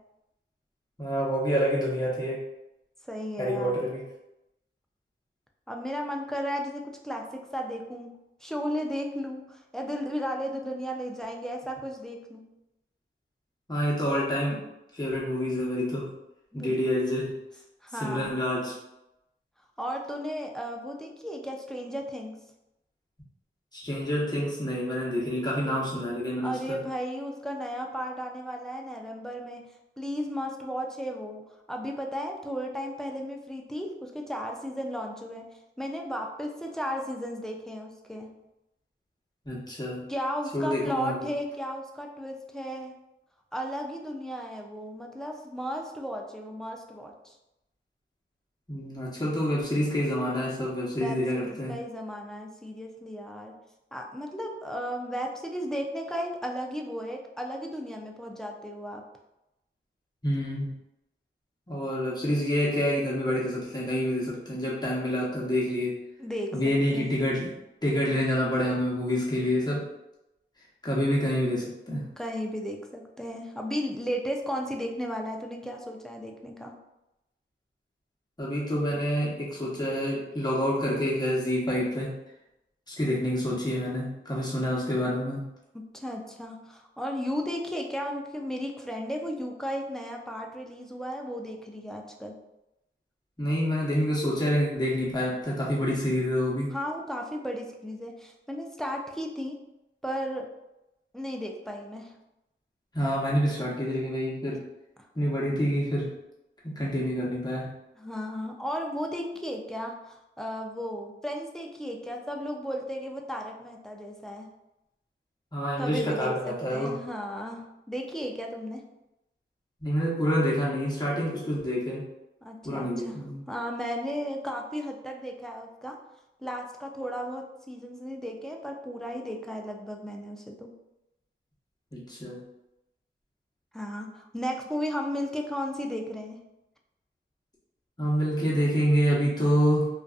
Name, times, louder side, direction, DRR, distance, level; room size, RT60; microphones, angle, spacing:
voice 1, 1.0-2.4 3.4-4.0 13.7-14.6 14.9-16.1 16.5-17.3 18.0-18.7 23.7-26.8 39.4-40.0 40.5-41.2 48.7-51.8 60.2-60.7 61.7-66.0 66.5-67.5 67.8-69.8 70.8-72.1 78.4-82.1 82.9-85.4 93.4-96.7 102.9-104.6 105.1-106.1 106.6-107.7 115.5-117.0 119.8-122.0 122.6-123.4 131.9-132.4 138.0-139.9, equal, 20° left, -6 dB, 1.0 m, -27 dB
voice 2, 3.1-3.8 5.7-12.5 16.5-16.8 17.8-18.4 19.8-22.4 26.4-29.6 30.0-31.4 31.7-38.3 40.1-42.9 43.5-47.3 51.0-53.5 53.9-59.0 66.2-67.1 72.2-76.7 85.7-92.4 96.7-99.6 100.0-100.5 101.1-102.2 108.0-114.5 115.8-116.3 116.7-118.8 122.4-123.2 123.5-126.0 126.4-130.7 133.7-136.4, equal, ahead, 1 dB, 0.4 m, -35 dB
2.4 x 2.4 x 2.3 m, 0.90 s
cardioid pair, 40°, 21 cm